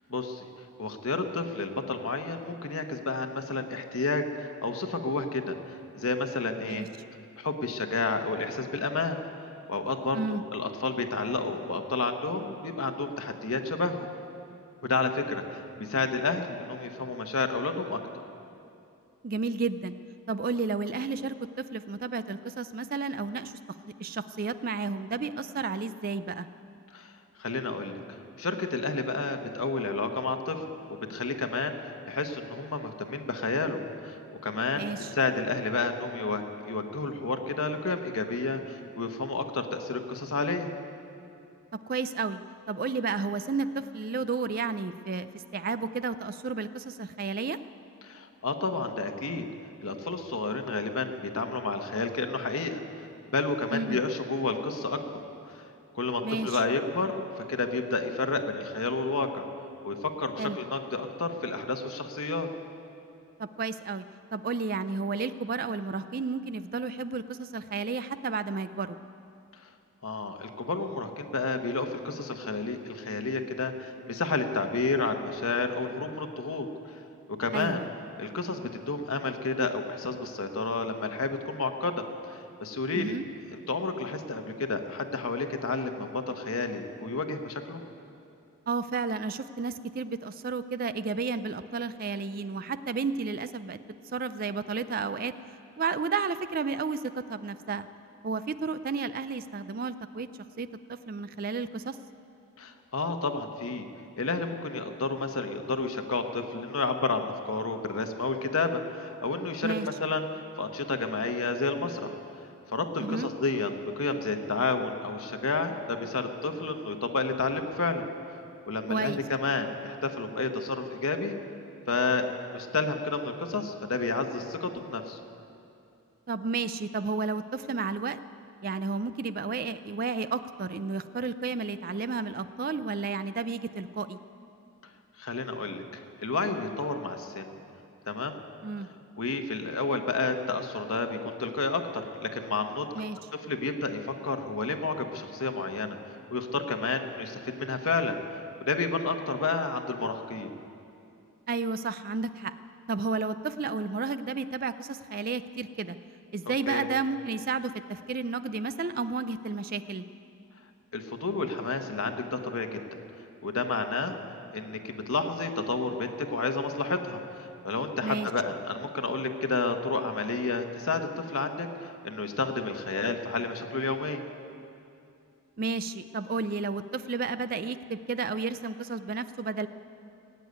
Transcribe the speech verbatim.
بُصّي، هو اختيار الطفل لبطل معيّن ممكن يعكس بقى عن مثلًا احتياج أو صفة جوّاه كده، زي مثلًا إيه، ماشي. حُب الشجاعة أو الإحساس بالأمان، وأوقات برضه إمم. الأطفال بيتعلّقوا بأبطال عندهم بيبقى عندهم تحديات شبههم، وده على فكرة بيساعد الأهل إنّهم يفهموا مشاعر أولادهم أكتر. جميل جدًا. طب قُل لي لو الأهل شاركوا الطفل في متابعة القصص مثلًا أو ناقشوا الصخ الشخصيات معاهم، ده بيأثّر عليه إزاي بقى؟ خلّيني أقول لِك، مشاركة الأهل بقى بتقوي العلاقة مع الطفل، وبتخلّيه كمان يحس إن هم مهتمين بخياله، وكمان ماشي. بتساعد الأهل بقى إنهم يوج يوجهوا الحوار كده لقيم إيجابية، ويفهموا أكتر تأثير القصص عليه. طب كويس أوي. طب قُل لي بقى هو سِن الطفل له دور يعني في في استيعابه كده وتأثُّره بالقصص الخيالية؟ آه طبعًا ده أكيد، الأطفال الصغيرين غالبًا بيتعاملوا مع الخيال كإنه حقيقة، بل وكمان إمم. بيعيشوا جوّه القصة أكتر. كل ما الطفل ماشي. بقى يكبر، فكده بيبدأ يفرّق بين الخيال والواقع، ويفكر حلو. بشكل نقدي أكتر في الأحداث والشخصيات. طب كويس أوي. طب قُل لي يعني هو ليه الكبار أو المراهقين ممكن يفضلوا يحبّوا القصص الخيالية حتى بعد ما يكبروا؟ آه، الكبار والمراهقين بقى بيلاقوا في القصص الخيالي الخيالية كده مساحة للتعبير عن مشاعر أو الهروب من الضغوط، وكمان أيوه. القصص بتديهم أمل كده أو إحساس بالسيطرة لما الحياة بتكون معقدة. بس قوليلي، اهم. أنت عمرك لاحظت قبل كده حد حواليك اتعلم من بطل خيالي ويواجه مشاكله؟ آه فعلًا، أنا شُفت ناس كتير بيتأثّروا كده إيجابيًا بالأبطال الخياليين، وحتى بنتي للأسف بقت بتتصرّف زي بطلتها أوقات، وع وده على فكرة بيقوّي ثقتها بنفسها. هو في طرق تانية الأهل يستخدموها لتقوية شخصية الطفل من خلال القصص؟ آه طبعًا في، الأهل ممكن يقدّروا مثلًا يقدروا يشجعوا الطفل إنه يعبّر عن أفكاره بالرسم أو الكتابة، أو إنه يشارك ماشي. مثلًا في أنشطة جماعية زي المسرح، فربط اهم. القصص ديًّا بقيم زي التعاون أو الشجاعة ده بيساعد الطفل إنه يطبّق اللي اتعلمه فعلًا، ولمّا الأهل كويس. كمان يحتفلوا بأي تصرُّف إيجابي فمستلهم كده من القصص، فده بيعزّز ثقته بنفسه. طب ماشي، طب هو لو الطفل مع الوقت يعني هو ممكن يبقى واقع واعي أكتر إنه يختار القيم اللي يتعلمها من الأبطال والّا يعني ده بييجي تلقائي؟ خلّيني أقول لِك، الوعي بيتطوّر مع السِن، تمام؟ إمم. وفي الأول بقى التأثُّر ده بيكون تلقائي أكتر، لكن مع النضج ماشي. الطفل بيبدأ يفكّر هو ليه معجب بشخصية معيّنة، ويختار كمان إنه يستفيد منها فعلًا، وده بيبان أكتر بقى عند المراهقين. أيوه صح، عندك حق. طب هو لو الطفل أو المراهق ده بيتابع قصص خيالية كتير كده، إزاي بقى أوكي. ده ممكن يساعده في التفكير النقدي مثلًا أو مواجهة المشاكل؟ الفضول والحماس اللي عندِك ده طبيعي جدًا، وده معناه إنِّك بتلاحظي تطوُّر بنتِك وعايزة مصلحتها، فلو أنتِ حابة ماشي. بقى أنا ممكن أقول لِك كده طُرق عملية تساعد الطفل عندِك إنه يستخدم الخيال في حل مشاكله اليومية. ماشي، طب قُل لي لو الطفل بقى بدأ يكتب كده أو يرسم قصص بنفسه بدل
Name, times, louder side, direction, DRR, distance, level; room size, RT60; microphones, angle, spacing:
voice 1, 0.1-0.5 0.8-6.8 7.4-9.2 9.7-14.1 14.8-18.0 26.9-27.1 27.4-30.6 30.9-31.8 32.1-34.2 34.4-40.7 48.0-49.5 49.8-52.8 53.3-55.0 55.5-55.6 55.9-59.4 59.8-62.5 70.0-76.7 77.4-77.8 78.2-83.2 83.5-87.8 102.6-103.9 104.2-109.7 110.0-110.2 110.6-112.1 112.7-118.1 118.7-121.3 121.9-125.2 135.2-135.8 136.2-137.5 138.1-138.4 139.2-141.8 142.2-142.9 143.5-146.0 146.3-148.2 148.6-150.5 156.7-156.9 160.9-163.0 163.4-164.1 164.5-174.2, left 3 dB, 75° left, 6 dB, 1.1 m, -30 dB
voice 2, 19.2-19.9 20.3-23.5 24.0-26.5 34.7-35.1 41.9-42.4 42.7-47.6 53.7-54.0 56.2-56.6 60.4-60.6 63.4-64.0 64.3-69.0 77.5-77.9 82.9-83.2 88.7-93.8 94.1-95.3 95.8-97.9 98.2-100.3 100.6-102.0 109.6-109.9 113.0-113.3 118.9-119.2 126.3-128.2 128.6-134.2 138.6-138.9 142.9-143.2 151.5-152.5 152.9-156.0 156.3-160.0 168.0-168.3 175.6-179.7, right 4 dB, 40° right, 13 dB, 0.4 m, -32 dB
18.0 x 8.2 x 9.4 m, 2.6 s
head